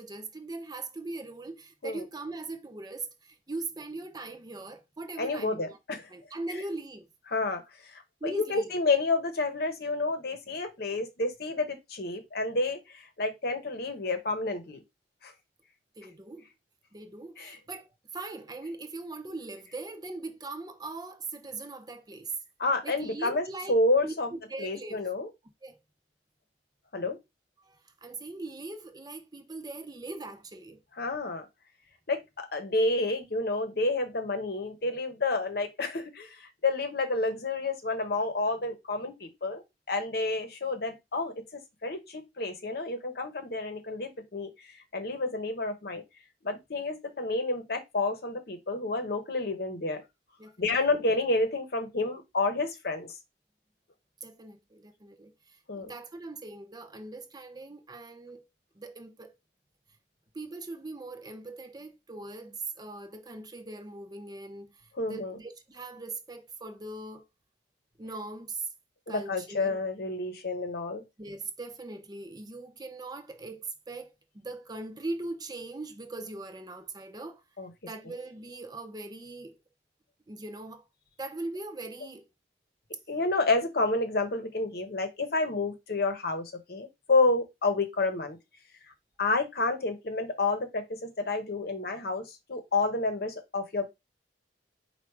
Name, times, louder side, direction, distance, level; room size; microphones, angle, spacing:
voice 1, 0.0-5.8 6.1-7.1 8.2-8.7 16.0-16.5 16.9-22.3 22.8-23.7 24.0-25.0 25.6-25.8 27.6-30.8 50.4-50.7 54.2-58.5 58.7-59.3 60.3-67.3 68.0-68.7 69.1-69.8 71.2-77.4 77.9-79.6 80.3-80.9 81.2-82.3, right 2 dB, 20° right, 0.6 m, -40 dB
voice 2, 5.2-6.0 7.3-7.6 8.2-14.8 15.2-15.3 17.4-17.5 22.6-24.3 24.6-25.3 26.9-27.2 31.0-31.4 32.1-39.6 39.9-44.5 44.9-46.0 46.4-50.0 50.6-53.1 55.7-55.9 65.0-65.3 69.1-71.0 77.6-77.7 83.1-88.4 89.2-93.9, left 3 dB, 60° left, 0.9 m, -29 dB
4.7 x 2.4 x 4.6 m
head